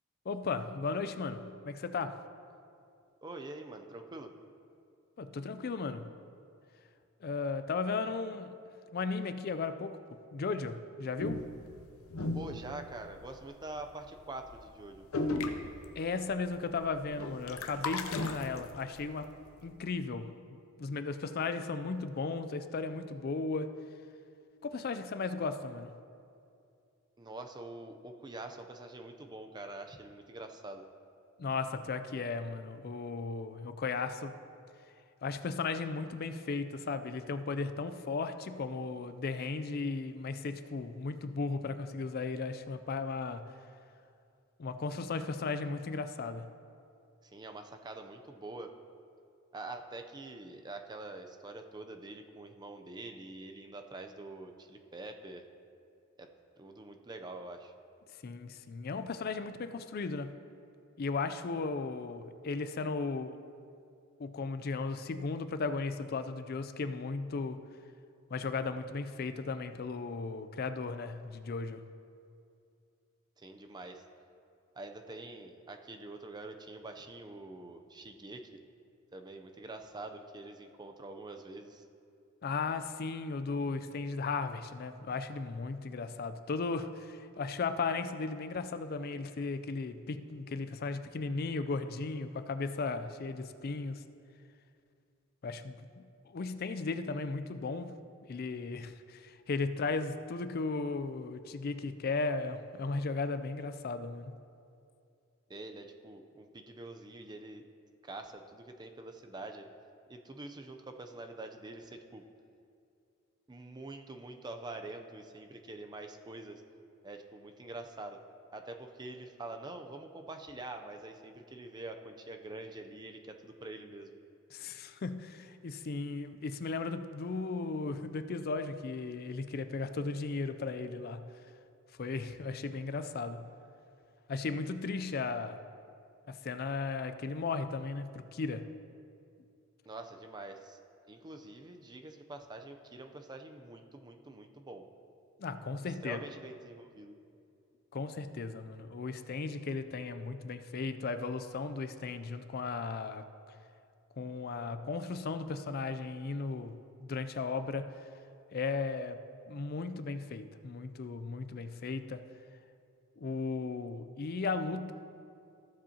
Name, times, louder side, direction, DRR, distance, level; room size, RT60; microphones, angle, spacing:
voice 1, 0.3-2.2 5.2-6.1 7.2-8.6 8.9-10.0 10.3-11.5 15.9-19.3 19.6-20.3 20.8-23.7 24.6-26.0 31.4-34.4 35.2-43.5 44.6-46.5 58.2-60.3 61.0-63.4 64.2-67.6 68.3-71.9 82.4-94.0 95.4-98.0 98.2-104.4 124.5-131.3 132.0-133.5 134.3-135.6 136.3-138.7 145.4-146.2 147.9-153.3 154.2-157.9 158.5-162.2 163.2-164.9, left 4 dB, 45° left, 10 dB, 0.4 m, -36 dB
voice 2, 3.2-4.3 12.3-15.1 27.2-30.8 47.2-48.7 49.5-55.5 56.2-56.3 56.6-57.7 73.4-74.0 74.7-78.5 79.1-81.9 105.5-107.6 108.0-109.7 110.1-112.2 113.5-116.6 117.0-118.2 118.5-124.2 139.9-140.8 141.1-144.9 145.7-147.2, right 2 dB, 20° right, 5 dB, 0.5 m, -45 dB
sound 1, 11.2-13.4 13.8-14.1 14.3-14.5 14.8-14.9 15.1-16.3 16.6-19.0, left 2 dB, 85° left, 0.7 m, -36 dB
15.0 x 7.3 x 2.8 m, 2.5 s
head